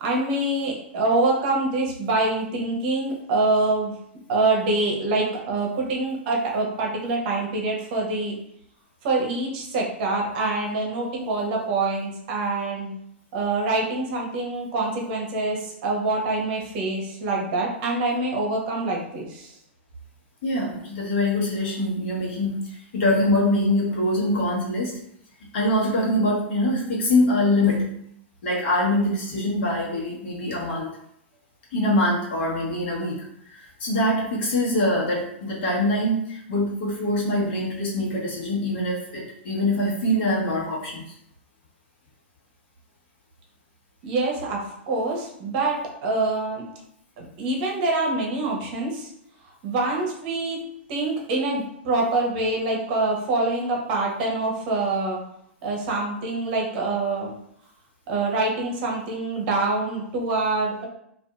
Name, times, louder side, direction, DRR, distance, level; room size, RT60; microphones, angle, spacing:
voice 1, 0.0-3.9 4.3-8.4 9.0-12.9 13.3-19.5 44.0-44.6 44.9-45.8 46.0-46.6 47.2-49.1 49.6-50.6 50.9-55.2 55.6-57.3 58.1-60.9, right 2 dB, 50° right, -1 dB, 0.7 m, -25 dB
voice 2, 20.4-24.9 25.5-27.9 28.4-30.9 31.7-33.2 33.5-41.0, left 1 dB, 60° left, -4 dB, 1.0 m, -24 dB
2.7 x 2.5 x 2.3 m, 0.73 s
hypercardioid pair, 110°, 7 cm